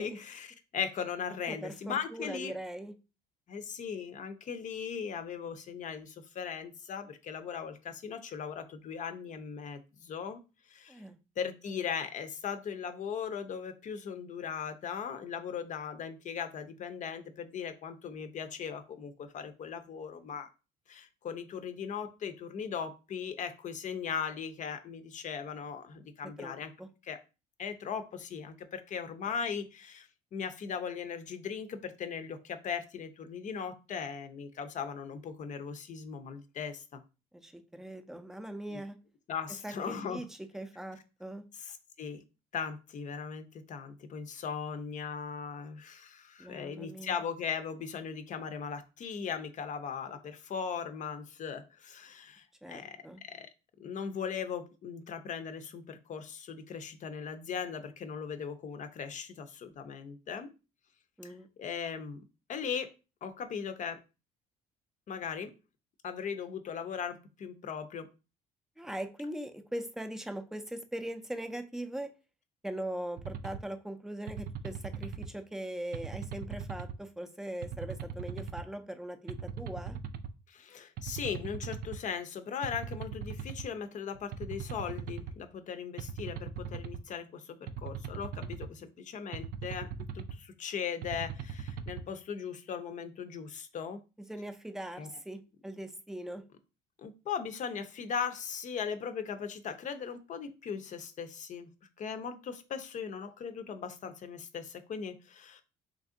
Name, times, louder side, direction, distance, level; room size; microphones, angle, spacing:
voice 1, 0.0-2.5 3.5-10.4 10.7-11.0 11.4-20.5 20.9-26.7 27.1-27.2 27.6-37.0 38.7-38.8 39.3-40.2 41.6-42.2 42.5-53.0 53.3-53.5 53.8-60.5 61.2-61.3 61.6-62.2 62.5-62.9 63.2-64.0 65.1-65.5 66.0-68.1 80.5-89.9 90.1-94.0 95.0-95.2 97.0-101.7 102.0-105.6, left 7 dB, 45° left, 0.6 m, -38 dB
voice 2, 1.5-2.9 10.9-11.2 26.2-26.9 37.3-39.0 39.6-41.4 46.4-47.2 52.6-53.2 61.2-61.5 68.8-72.1 72.6-80.0 94.3-96.5, right 1 dB, 5° right, 0.5 m, -41 dB
sound 1, 73.2-73.6 74.3-75.3 75.9-77.0 77.6-78.6 79.3-80.3 81.0-82.0 82.6-83.7 84.3-85.3 86.0-87.0 87.7-88.7 89.3-90.4 91.0-92.0, right 6 dB, 60° right, 0.4 m, -39 dB
3.2 x 2.5 x 3.7 m
cardioid pair, 110°, 17 cm